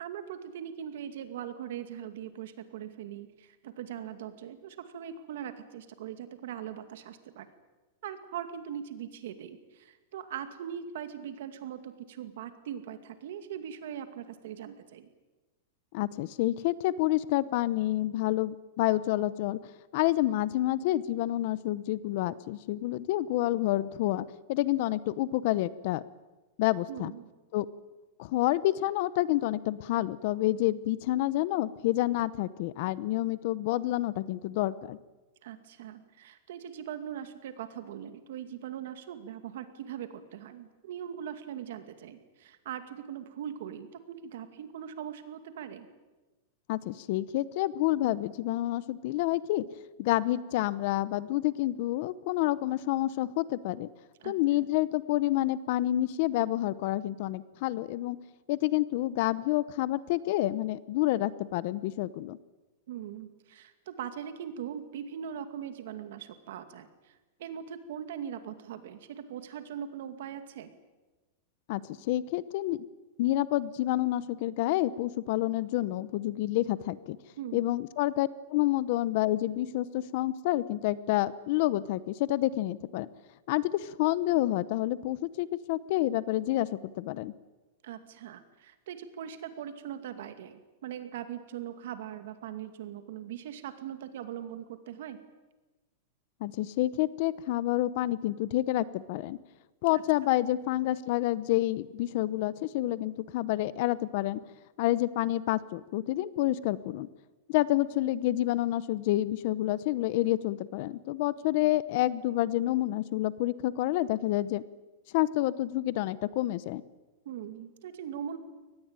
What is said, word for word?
আমরা প্রতিদিনই কিন্তু এই যে গোয়াল ঘরে ঝাড়ু দিয়ে পরিষ্কার করে ফেলি। তারপর জানলার দরজা এগুলো সবসময় খোলা রাখার চেষ্টা করি যাতে করে আলো বাতাস আসতে পারে। আর খড় কিন্তু নিচে বিছিয়ে দেই। তো আধুনিক বা এই যে বিজ্ঞানসম্মত কিছু বাড়তি উপায় থাকলে সেই বিষয়ে আপনার কাছ থেকে জানতে চাই। আচ্ছা, সেই ক্ষেত্রে পরিষ্কার পানি, ভালো বায়ু চলাচল আর এই যে মাঝে, মাঝে জীবাণুনাশক যেগুলো আছে সেগুলো দিয়ে গোয়াল ঘর ধোয়া, এটা কিন্তু অনেকটা উপকারী একটা ব্যবস্থা। হুম। তো খড় বিছানোটা কিন্তু অনেকটা ভালো। তবে এই যে বিছানা যেন ভেজা না থাকে আর নিয়মিত বদলানোটা কিন্তু দরকার। আচ্ছা। তো এই যে জীবাণুনাশকের কথা বললেন, তো এই জীবাণুনাশক ব্যবহার কিভাবে করতে হয়? নিয়মগুলো আসলে আমি জানতে চাই। আর যদি কোনো ভুল করি তখন কি গাভীর কোনো সমস্যা হতে পারে? আচ্ছা, সেই ক্ষেত্রে ভুলভাবে জীবাণুনাশক দিলে হয় কি, গাভীর চামড়া বা দুধে কিন্তু কোনো রকমের সমস্যা হতে পারে। তো আচ্ছা। নির্ধারিত পরিমাণে পানি মিশিয়ে ব্যবহার করা কিন্তু অনেক ভালো, এবং এতে কিন্তু গাভী ও খাবার থেকে মানে দূরে রাখতে পারেন বিষয়গুলো। হুম। তো বাজারে কিন্তু বিভিন্ন রকমের জীবাণুনাশক পাওয়া যায়। এর মধ্যে কোনটা নিরাপদ হবে সেটা বোঝার জন্য কোনো উপায় আছে? আচ্ছা, সেই ক্ষেত্রে নি নিরাপদ জীবাণুনাশকের গায়ে পশুপালনের জন্য উপযোগী লেখা থাকে, হুম। এবং সরকারি অনুমোদন বা এই যে বিশ্বস্ত সংস্থার কিন্তু একটা লোগো থাকে, সেটা দেখে নিতে পারেন। আর যদি সন্দেহ হয় তাহলে পশু চিকিৎসককে এই ব্যাপারে জিজ্ঞাসা করতে পারেন। আচ্ছা। তো এই যে পরিষ্কার পরিচ্ছন্নতার বাইরে মানে গাভীর জন্য খাবার বা পানির জন্য কোনো বিশেষ সাবধানতা কি অবলম্বন করতে হয়? আচ্ছা, সেই ক্ষেত্রে খাবার ও পানি কিন্তু ঢেকে রাখতে পারেন। পচা আচ্ছা। বা এই যে ফাঙ্গাস লাগার যেই বিষয়গুলো আছে সেগুলো কিন্তু খাবারে এড়াতে পারেন। আর এই যে পানির পাত্র প্রতিদিন পরিষ্কার করুন। যাতে হচ্ছে হলো গিয়ে জীবাণুনাশক যেই বিষয়গুলো আছে এগুলো এড়িয়ে চলতে পারেন। তো বছরে এক দুই বার যে নমুনা সেগুলো পরীক্ষা করালে দেখা যায় যে স্বাস্থ্যগত ঝুঁকিটা অনেকটা কমে যায়। হুম। তো এই যে নমুনা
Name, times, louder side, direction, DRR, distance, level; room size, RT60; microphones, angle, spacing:
voice 1, 0.0-7.5 8.0-15.1 26.9-27.3 35.4-45.9 54.2-54.7 62.9-70.7 77.4-77.6 87.8-95.2 117.3-118.4, right 9 dB, 65° right, 9 dB, 2.3 m, -41 dB
voice 2, 15.9-19.6 19.9-26.0 26.6-27.1 27.5-27.7 28.2-35.0 46.7-49.6 50.0-53.9 54.2-58.2 58.5-62.4 71.7-72.8 73.2-77.2 77.5-83.1 83.5-87.3 96.4-99.4 99.8-104.4 104.8-107.1 107.5-114.6 115.1-116.8, left 15 dB, 45° left, 18 dB, 0.8 m, -28 dB
24.0 x 19.5 x 9.0 m, 1.1 s
supercardioid pair, 170°, 0 cm